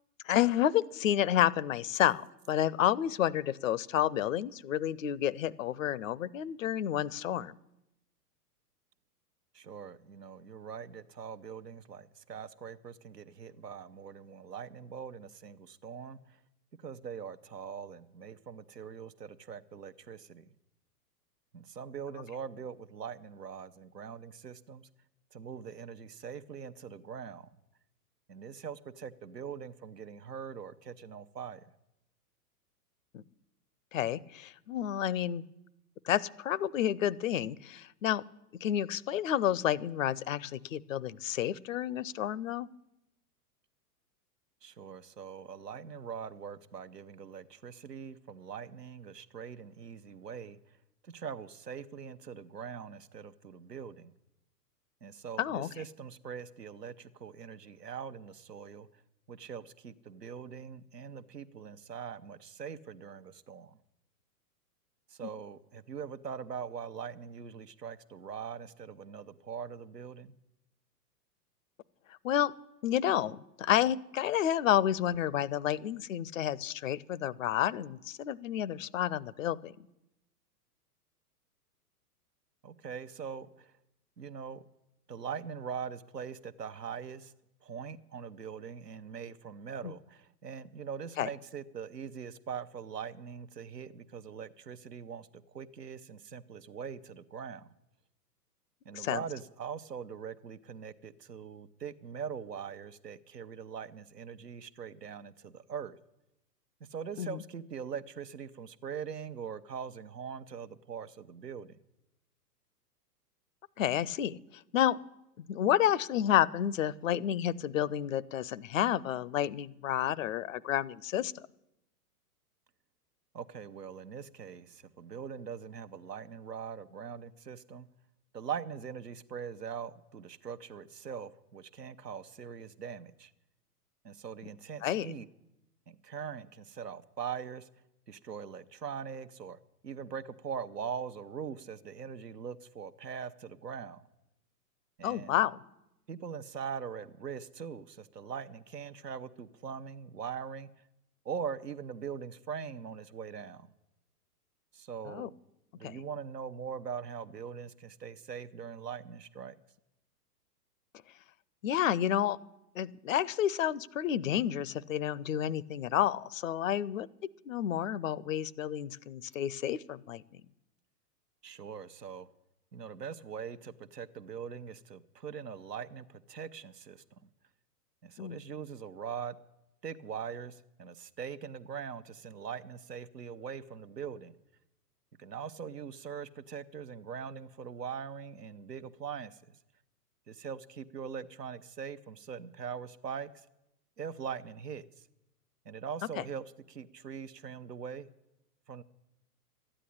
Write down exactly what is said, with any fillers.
I haven't seen it happen myself, but I've always wondered if those tall buildings really do get hit over and over again during one storm. Sure, you know, you're right that tall buildings like skyscrapers can get hit by more than one lightning bolt in a single storm because they are tall and made from materials that attract electricity. And some buildings Okay. are built with lightning rods and grounding systems to move the energy safely into the ground. And this helps protect the building from getting hurt or catching on fire. Okay. Well, I mean, that's probably a good thing. Now, can you explain how those lightning rods actually keep buildings safe during a storm, though? Sure. So a lightning rod works by giving electricity from lightning a straight and easy way to travel safely into the ground instead of through the building. And so Oh, this okay. system spreads the electrical energy out in the soil, which helps keep the building and the people inside much safer during a storm. So have you ever thought about why lightning usually strikes the rod instead of another part of the building? Well, you know, I kind of have always wondered why the lightning seems to head straight for the rod instead of any other spot on the building. Okay, so you know, the lightning rod is placed at the highest point on a building and made from Hmm. metal. And, you know, this Okay. makes it the easiest spot for lightning to hit because electricity wants the quickest and simplest way to the ground. And Makes the rod sense. is also directly connected to thick metal wires that carry the lightning's energy straight down into the earth. And so this helps Hmm. keep the electricity from spreading or causing harm to other parts of the building. Okay, I see. Now, what actually happens if lightning hits a building that doesn't have a lightning rod or a grounding system? Okay, well, in this case, if a building doesn't have a lightning rod or grounding system, the lightning's energy spreads out through the structure itself, which can cause serious damage. And so the intense Right. heat and current can set off fires, destroy electronics, or even break apart walls or roofs as the energy looks for a path to the ground. Oh, And wow. people inside are at risk too, since the lightning can travel through plumbing, wiring, or even the building's frame on its way down. Oh, So, do you okay. want to know more about how buildings can stay safe during lightning strikes? Yeah, you know, it actually sounds pretty dangerous if they don't do anything at all. So I would like to know more about ways buildings can stay safe from lightning. Sure. So, you know, the best way to protect a building is to put in a lightning protection system. And so, this Hmm. uses a rod, thick wires, and a stake in the ground to send lightning safely away from the building. You can also use surge protectors and grounding for the wiring and big appliances. This helps keep your electronics safe from sudden power spikes if lightning hits. And it also Okay. helps to keep trees trimmed away from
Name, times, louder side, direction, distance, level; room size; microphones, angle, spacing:
voice 1, 0.2-7.5 33.1-33.2 33.9-35.4 36.1-38.2 38.6-42.7 55.4-55.7 72.2-72.5 72.8-79.7 89.8-89.9 91.2-91.3 98.9-99.2 107.2-107.4 113.8-114.4 114.7-115.0 115.5-121.3 134.8-135.1 145.0-145.6 155.1-155.3 155.8-156.0 161.6-162.4 162.8-167.1 167.5-170.2 178.2-178.4 196.2-196.3, left 11 dB, 55° left, 0.6 m, -30 dB
voice 2, 9.5-16.4 16.8-20.5 21.5-24.9 25.3-27.5 28.3-31.7 44.6-50.8 51.0-54.1 55.0-58.9 59.3-63.8 65.1-70.3 82.6-83.7 84.2-84.6 85.1-87.3 87.6-97.7 98.8-106.0 106.8-111.8 123.3-127.9 128.3-133.3 134.0-135.3 135.9-137.7 138.1-139.6 139.8-144.1 145.0-145.4 146.1-150.7 151.2-153.7 154.7-155.3 155.8-159.6 171.4-172.3 172.7-177.0 178.0-179.4 179.8-184.3 185.2-189.6 190.3-193.3 194.0-195.0 195.6-198.1 198.7-198.8, right 7 dB, 80° right, 0.9 m, -42 dB
13.0 x 10.0 x 10.0 m
figure-of-eight pair, 110°, 48 cm